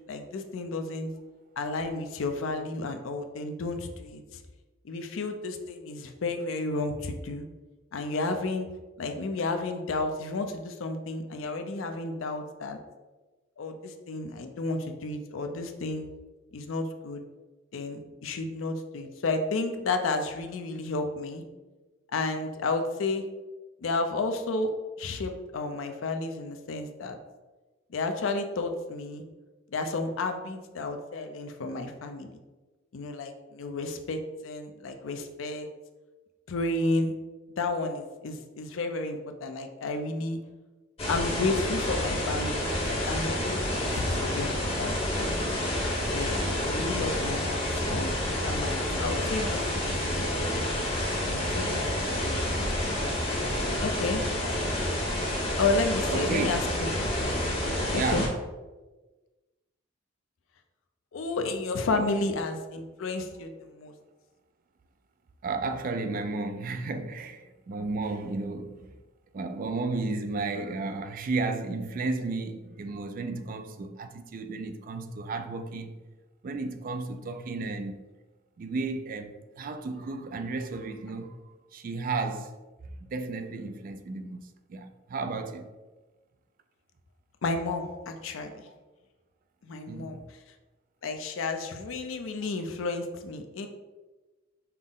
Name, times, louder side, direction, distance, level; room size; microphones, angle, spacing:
voice 1, 0.1-1.1 1.6-4.4 4.8-7.5 7.9-8.7 9.0-12.8 13.6-16.1 16.5-17.2 17.7-21.4 22.1-23.3 23.8-24.7 25.0-27.2 27.9-29.2 29.7-32.4 32.9-35.7 36.5-37.1 37.6-40.4 41.1-45.3 46.1-47.6 47.9-50.3 51.3-51.9 53.8-54.3 55.6-57.3 58.1-58.3 61.1-63.9 87.4-88.7 89.6-90.2 91.0-93.7, left 3 dB, 75° left, 0.5 m, -32 dB
sound 1, 41.0-58.3, left 1 dB, 30° left, 0.9 m, -29 dB
voice 2, 56.1-56.5 57.4-58.4 62.0-62.1 65.4-68.9 69.3-75.9 76.4-78.0 78.6-82.6 82.9-85.7 89.9-90.2, right 3 dB, 45° right, 0.3 m, -33 dB
5.6 x 2.0 x 3.7 m
head